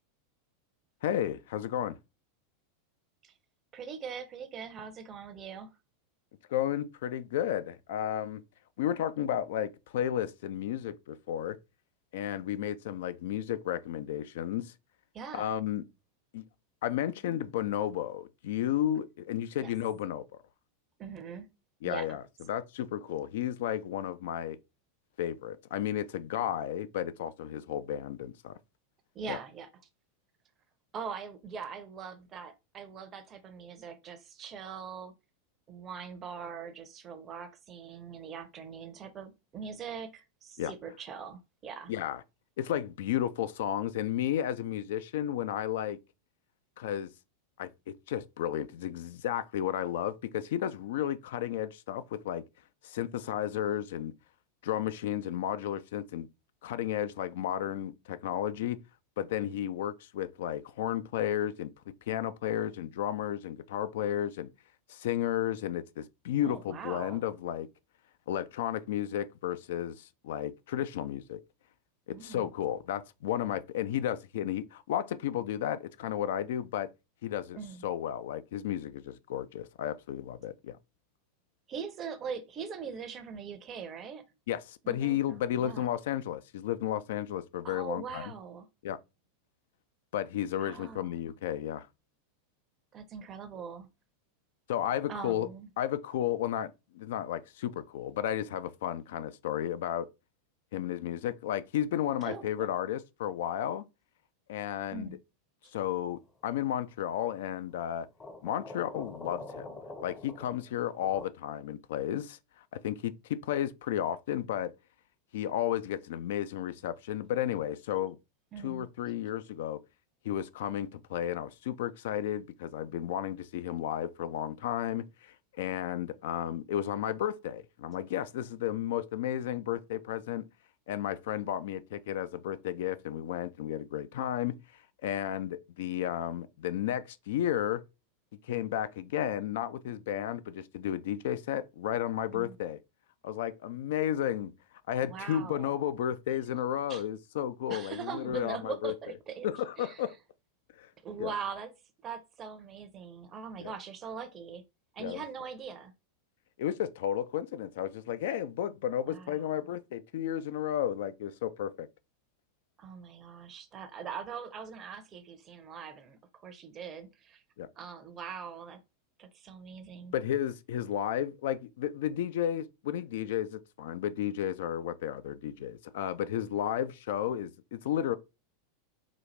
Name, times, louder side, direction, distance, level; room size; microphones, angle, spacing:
voice 1, 1.0-2.0 6.5-8.4 8.8-11.6 12.1-14.7 15.3-15.8 16.3-16.4 16.8-20.2 21.8-22.2 22.5-24.6 25.2-28.5 29.3-29.4 40.6-40.7 41.9-42.2 42.6-46.0 46.8-47.1 47.6-52.4 52.8-54.1 54.6-56.3 56.6-58.8 59.2-61.7 62.1-64.5 64.9-67.7 68.3-71.4 72.2-76.9 77.2-80.8 84.5-88.3 88.8-89.0 90.1-91.9 94.7-95.5 95.8-100.1 100.7-103.8 104.5-105.2 105.7-108.1 108.4-109.7 110.0-112.4 112.7-114.7 115.3-118.2 118.6-119.8 120.2-130.5 130.9-134.5 135.0-137.8 138.5-142.8 143.2-144.5 144.9-148.9 149.4-150.1 150.8-150.9 151.2-151.3 153.6-153.7 155.0-155.2 156.6-161.9 167.6-167.7 170.1-178.2, left 11 dB, 55° left, 0.3 m, -33 dB
voice 2, 3.7-5.7 15.1-15.5 19.6-19.7 21.0-21.5 21.8-22.1 29.1-29.7 30.9-35.1 35.7-41.9 66.4-67.2 72.1-72.5 77.5-77.9 81.7-84.2 84.8-85.9 87.6-88.7 90.6-91.2 92.9-93.9 95.1-95.7 102.2-102.7 104.9-105.2 118.5-118.9 142.3-142.5 145.0-145.8 146.9-147.0 147.7-149.5 149.8-150.0 151.0-151.7 152.0-154.6 154.9-155.9 159.1-159.5 162.8-167.4 167.8-168.8 169.2-170.1, right 6 dB, 30° right, 0.6 m, -42 dB
sound 1, 106.5-106.9 108.2-111.3, left 2 dB, 20° left, 0.6 m, -45 dB
3.9 x 2.3 x 3.2 m
figure-of-eight pair, 90°, 0 cm